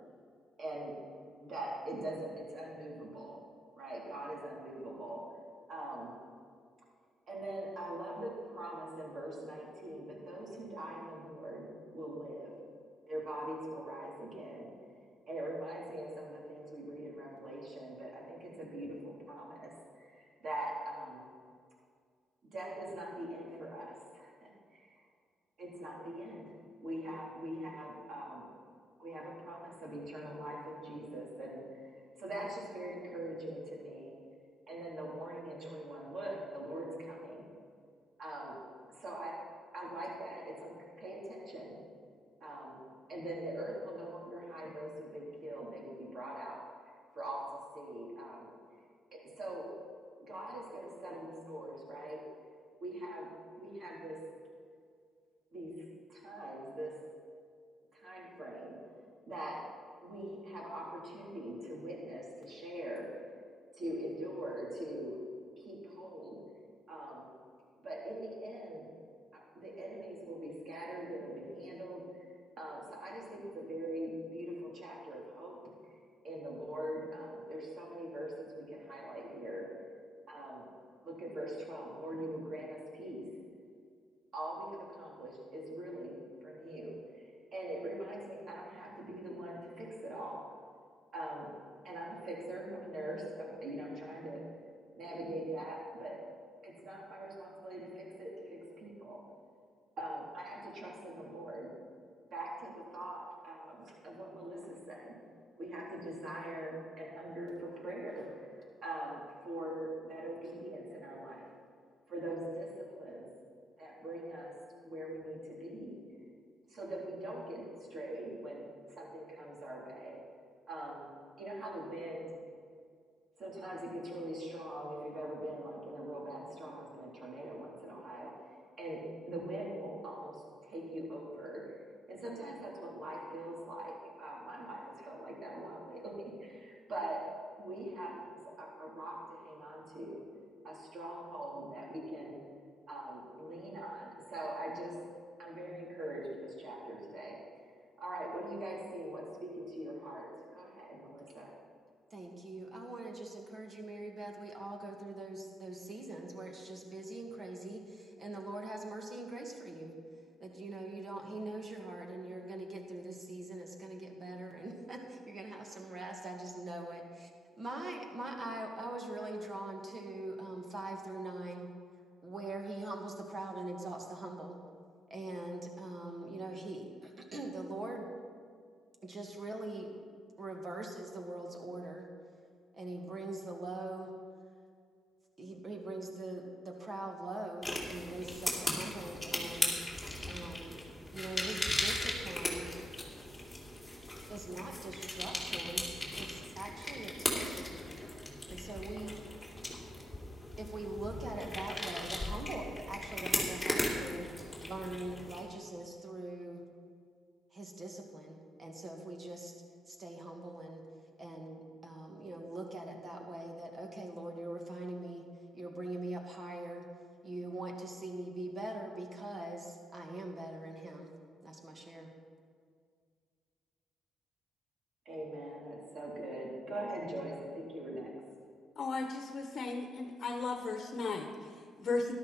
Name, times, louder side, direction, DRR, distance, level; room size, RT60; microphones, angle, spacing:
voice 1, 0.6-1.0 1.4-3.4 3.7-5.2 5.7-6.2 7.3-12.6 13.1-14.7 15.3-19.7 20.0-21.3 22.4-24.9 25.6-26.5 26.8-28.5 29.0-34.2 34.7-37.5 38.2-38.6 38.9-39.4 39.7-41.8 42.4-42.8 43.1-46.6 47.1-47.5 47.7-48.5 49.1-49.7 50.2-52.2 52.8-53.3 53.6-54.2 55.5-56.9 57.9-58.8 59.3-59.7 60.0-63.2 63.8-65.2 65.6-66.4 66.9-67.3 67.8-68.9 69.3-72.3 72.6-75.6 76.2-79.7 80.3-80.7 81.0-83.3 84.3-90.4 91.1-91.5 91.8-94.4 94.9-96.2 96.6-99.2 100.0-101.7 102.3-105.2 105.6-108.4 108.8-111.5 112.1-113.3 113.8-114.5 114.8-116.0 116.7-118.6 118.9-120.2 120.7-121.1 121.4-122.3 123.4-128.3 128.8-131.8 132.1-137.2 137.6-138.2 138.6-140.2 140.6-142.4 142.9-145.0 145.4-147.4 148.0-150.3 150.5-151.5 225.1-228.1, right 1 dB, 55° right, -3 dB, 3.7 m, -43 dB
voice 2, 152.1-160.0 160.4-167.3 167.6-171.7 172.2-174.6 175.1-178.1 179.0-179.9 180.4-182.1 182.7-184.1 185.4-190.0 190.3-190.8 191.1-192.7 194.3-197.8 198.5-199.2 200.6-204.3 204.6-206.6 207.5-209.5 209.9-210.8 211.2-215.3 215.5-216.9 217.2-221.1 221.4-222.1, right 2 dB, 40° right, 2 dB, 2.1 m, -43 dB
sound 1, 187.6-205.4, left 1 dB, ahead, 2.9 m, -38 dB
voice 3, 228.8-232.1, left 3 dB, 50° left, 4 dB, 1.1 m, -36 dB
13.0 x 11.5 x 4.3 m, 2.1 s
cardioid pair, 90°, 0 cm